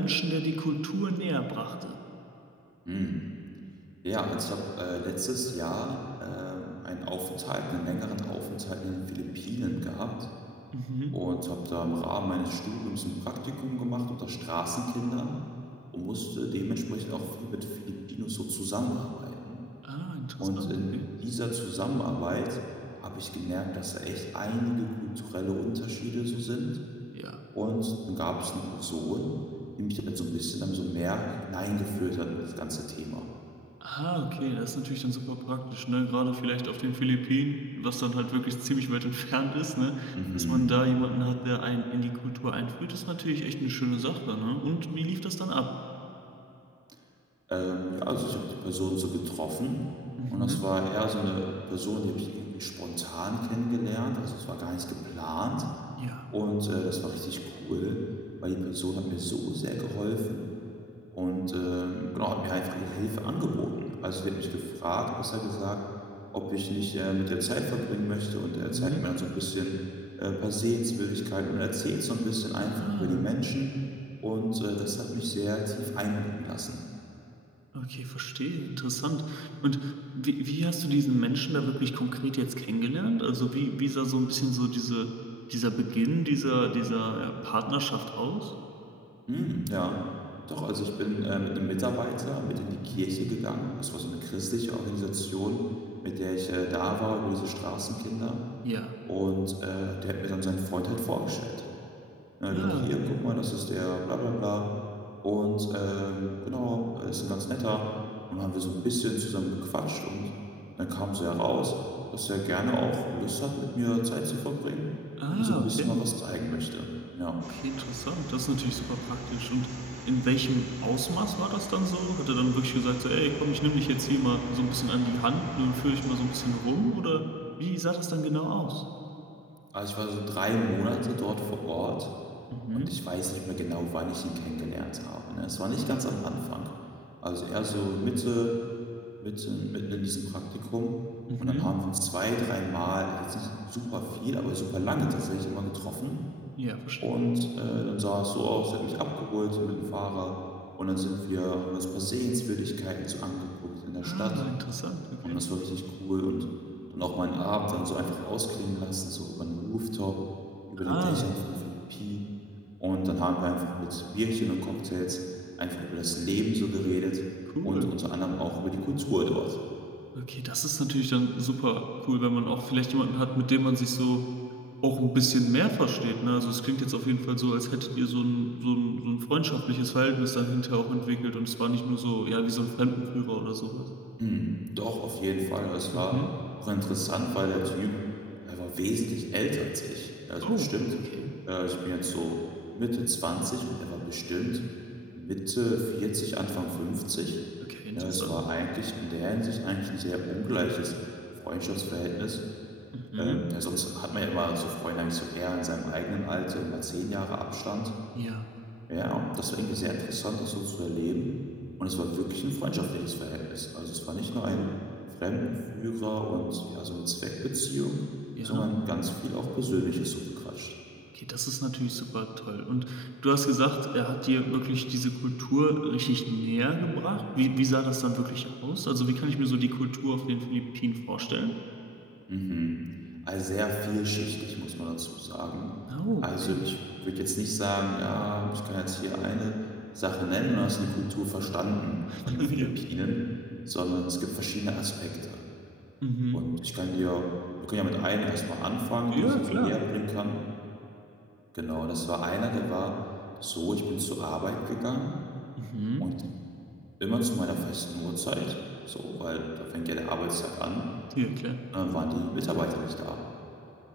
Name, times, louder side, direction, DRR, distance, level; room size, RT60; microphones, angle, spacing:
voice 1, 0.0-2.0 10.7-11.1 19.9-21.1 27.1-27.4 33.8-45.7 50.2-50.6 56.0-56.3 68.7-69.0 72.8-73.3 77.7-85.1 85.5-88.5 92.9-93.4 98.6-98.9 102.5-103.2 115.2-116.0 117.6-119.7 120.1-127.2 127.6-128.8 132.5-132.9 135.9-136.0 141.3-141.7 146.6-147.2 154.0-155.4 160.8-161.3 167.5-167.9 170.1-174.2 174.8-183.9 185.9-186.3 190.4-190.7 191.1-191.3 197.7-198.4 202.9-203.4 208.1-208.4 214.5-214.7 218.4-218.6 221.1-231.6 235.9-236.6 242.1-242.7 246.0-246.4 249.1-249.7 255.6-256.1 261.2-261.6, right 2 dB, 85° right, 6 dB, 1.5 m, -29 dB
voice 2, 2.9-3.2 4.0-10.1 11.1-15.4 15.9-19.6 20.4-22.6 23.0-26.7 27.5-29.3 29.8-33.3 40.2-40.7 47.5-49.8 50.3-55.7 56.3-58.0 58.4-60.5 61.1-65.8 66.3-69.7 70.2-73.7 74.2-76.8 89.3-90.0 90.5-95.6 96.0-98.4 99.1-101.7 102.4-104.7 105.2-107.9 108.3-110.3 110.8-111.7 112.1-114.9 115.3-117.4 129.7-132.1 132.7-136.7 137.2-138.5 139.2-140.9 141.4-146.2 147.0-150.3 150.8-154.4 155.2-156.5 156.9-160.2 160.7-162.3 162.8-165.2 165.6-167.2 167.6-169.6 184.2-184.5 184.8-186.2 186.6-188.0 188.4-190.9 191.5-192.4 192.7-194.6 195.1-197.4 197.9-200.9 201.4-202.4 203.2-207.9 208.9-211.3 211.8-214.6 215.2-218.0 218.4-220.7 232.3-232.8 233.3-235.7 236.2-236.8 237.0-239.7 239.9-242.0 242.3-243.2 243.7-245.4 246.3-247.3 247.6-250.4 251.5-252.9 253.4-255.1 256.0-256.2 257.0-258.6 258.9-260.8 261.7-263.2, right 1 dB, 20° right, 1 dB, 2.8 m, -31 dB
sound 1, 117.4-126.6, right 1 dB, 40° right, 5.0 m, -41 dB
29.0 x 20.5 x 8.9 m, 2.9 s
head